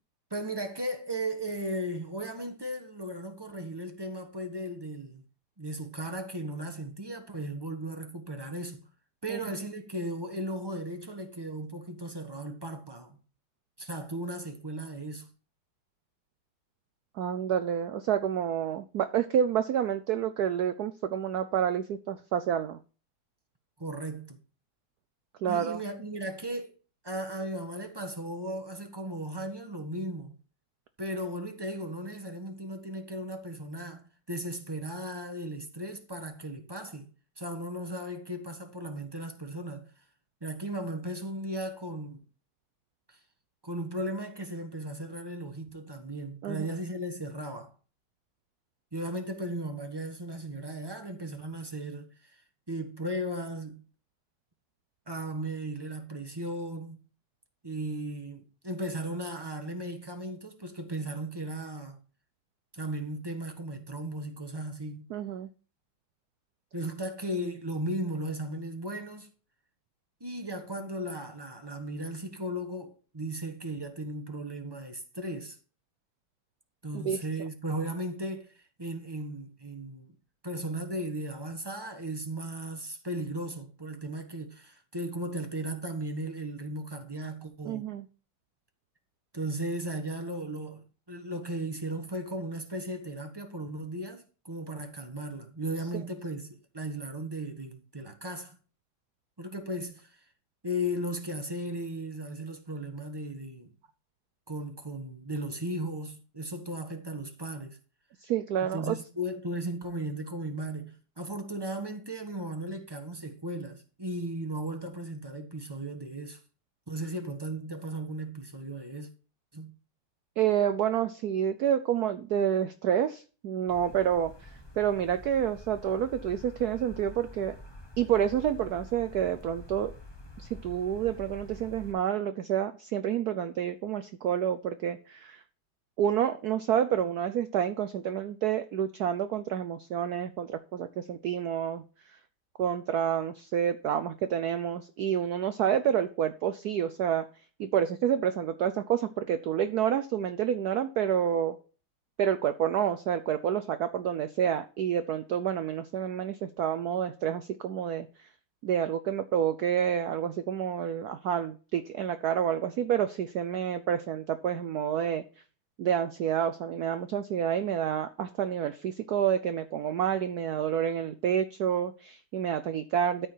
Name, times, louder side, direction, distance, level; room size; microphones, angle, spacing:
voice 1, 0.3-5.2 5.6-8.8 9.2-13.2 13.8-15.3 23.8-24.4 25.4-26.7 27.0-30.3 31.0-37.1 37.4-39.9 40.4-42.2 43.1-43.2 43.6-47.7 48.9-52.4 52.7-53.8 55.1-57.0 57.6-62.0 62.7-65.1 66.7-69.3 70.2-75.6 76.8-80.1 80.4-87.9 89.3-98.6 99.4-100.2 100.6-103.7 104.5-107.8 108.6-116.4 116.9-119.1 119.5-119.7, right 1 dB, 15° right, 0.9 m, -36 dB
voice 2, 17.2-22.8 25.4-25.8 46.4-46.7 65.1-65.5 76.9-77.2 87.6-88.1 108.2-108.9 120.4-124.5 124.8-127.6 128.0-129.9 130.4-135.4 136.0-141.8 142.6-147.3 147.6-151.6 152.2-158.1 158.6-165.2 165.8-173.3, right 9 dB, 80° right, 0.8 m, -28 dB
sound 1, 123.7-131.9, left 1 dB, 15° left, 0.9 m, -47 dB
13.0 x 5.0 x 4.5 m
omnidirectional pair, 2.3 m